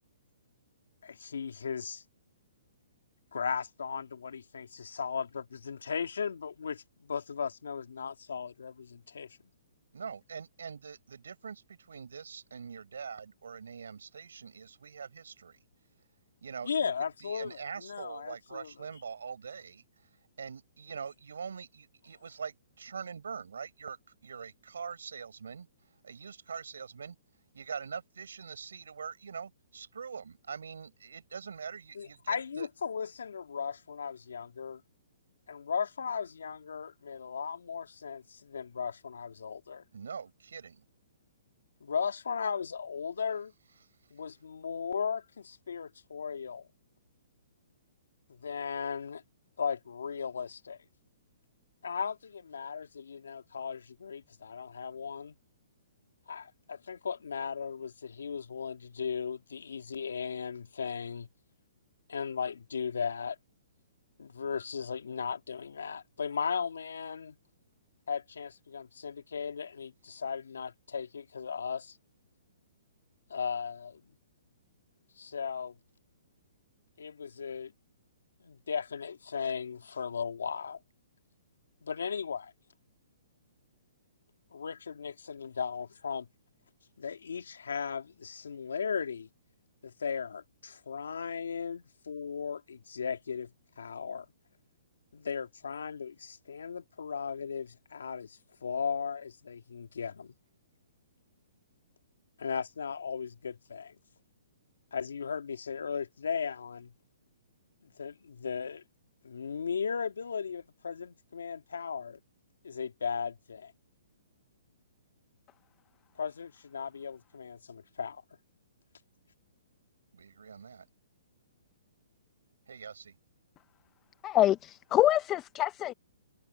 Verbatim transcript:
he has grasped onto what he thinks is solid representation, but which both of us know is not solid representation. No, and, and the, the difference between this and your dad or an A M station is we have history. You know, yeah, you could absolutely. be an asshole no, like Rush Limbaugh all day, and, you know, you only, you, it was like churn and burn, right? You're, you're a car salesman, a used car salesman. You got enough fish in the sea to where, you know, screw them. I mean, it doesn't matter. You, you I used the... to listen to Rush when I was younger, and Rush when I was younger made a lot more sense than Rush when I was older. No kidding. Rush when I was older was more conspiratorial than, like, realistic. And I don't think it matters if you didn't have a college degree, because I don't have one. I, I think what mattered was that he was willing to do the easy A M thing and, like, do that versus, like, not doing that. Like, my old man had a chance to become syndicated, and he decided not to take it because of us. Uh, so, it was a definite thing for a little while. But anyway, Richard Nixon and Donald Trump, they each have the similarity that they are trying for executive power. They're trying to extend the prerogatives out as far as they can get them. And that's not always a good thing. As you heard me say earlier today, Alan, the, the mere ability of the president to command power is a bad thing. The president should not be able to command so much power. We agree on that. Hey, Yossi. Hey, who is this Kessin?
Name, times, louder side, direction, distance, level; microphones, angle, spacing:
voice 1, 1.0-2.0 3.3-9.3 16.6-18.7 32.0-34.8 35.5-39.8 41.8-43.5 44.1-46.7 48.3-49.2 49.6-50.8 51.8-55.4 56.3-61.3 62.1-63.4 64.2-67.4 68.1-72.0 73.3-74.0 75.2-75.8 77.0-77.7 78.4-80.8 81.8-82.5 84.5-86.3 87.0-89.3 89.8-93.5 93.8-94.2 95.1-100.3 102.4-104.0 104.9-106.9 107.8-108.8 109.2-112.2 112.6-113.7 116.2-118.2, left 6 dB, 85° left, 2.7 m, -36 dB
voice 2, 9.9-15.6 16.4-16.9 17.2-27.2 27.5-32.7 39.9-40.8 44.0-44.1 120.1-120.9 122.7-123.2, right 6 dB, 85° right, 6.2 m, -43 dB
voice 3, 124.2-125.9, left 14 dB, 20° left, 0.8 m, -25 dB
hypercardioid pair, 150°, 0 cm